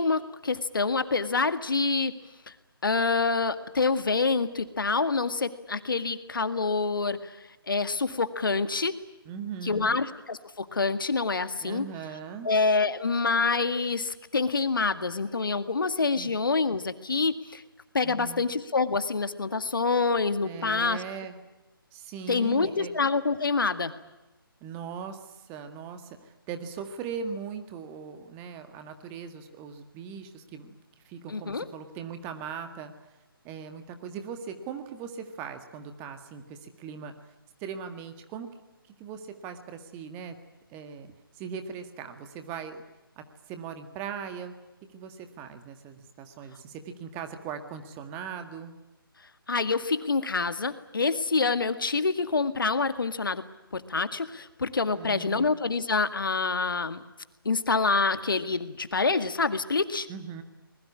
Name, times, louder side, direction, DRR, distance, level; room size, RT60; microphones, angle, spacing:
voice 1, 0.0-2.1 2.8-7.3 7.7-8.9 9.6-11.9 12.4-17.6 17.9-21.0 22.3-23.9 31.3-31.7 49.5-53.4 53.7-57.0 57.5-60.1, left 4 dB, 60° left, 11 dB, 1.9 m, -26 dB
voice 2, 9.3-10.0 11.6-12.5 16.2-16.3 18.0-18.4 20.4-21.4 21.9-22.9 24.6-30.8 31.0-32.9 33.4-37.1 37.6-38.5 39.0-40.4 40.7-42.8 43.2-44.5 44.9-48.7 54.9-55.5 60.1-60.4, right 6 dB, 15° right, 8 dB, 1.8 m, -39 dB
25.0 x 21.0 x 9.7 m, 1.0 s
figure-of-eight pair, 145°, 12 cm